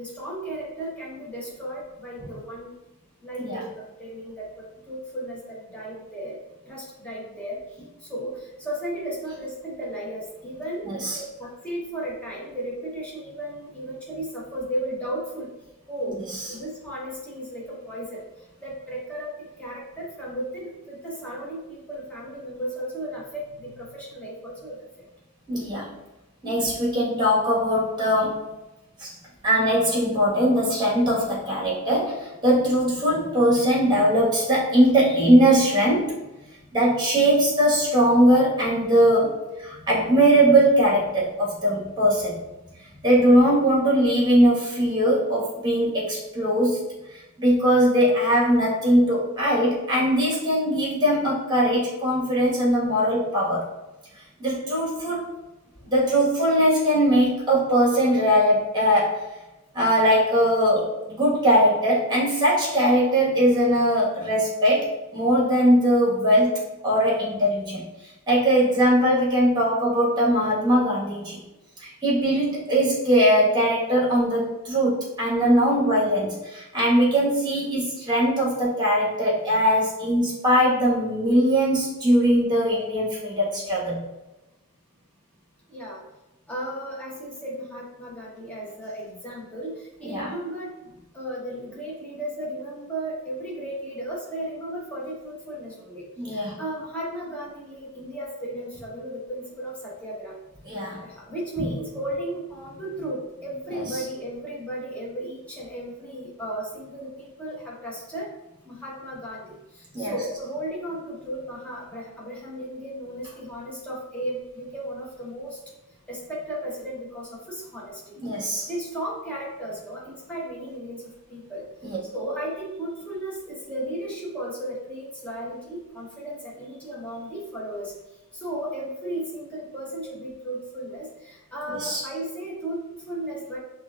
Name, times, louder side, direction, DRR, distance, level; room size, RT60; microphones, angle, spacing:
voice 1, 0.0-2.7 3.2-6.4 6.7-7.6 8.0-15.5 15.9-16.2 16.5-18.2 18.6-24.8 85.7-86.0 86.5-100.4 101.0-108.3 108.6-115.6 116.1-118.1 118.7-121.0 121.3-121.7 122.0-127.9 128.3-133.6, right 1 dB, 5° left, -5 dB, 1.0 m, -35 dB
voice 2, 25.5-25.9 26.4-28.5 29.0-29.1 29.4-36.2 36.7-42.3 43.0-46.8 47.1-53.6 54.4-55.3 55.8-59.3 59.7-67.9 68.3-71.4 71.8-84.0 90.0-90.3 96.2-96.6 100.6-101.0 101.6-101.7 103.7-104.0 109.9-110.1 118.2-118.7 121.8-122.0 131.7-132.0, equal, 20° right, -5 dB, 1.4 m, -21 dB
5.7 x 2.5 x 2.4 m, 1.0 s
head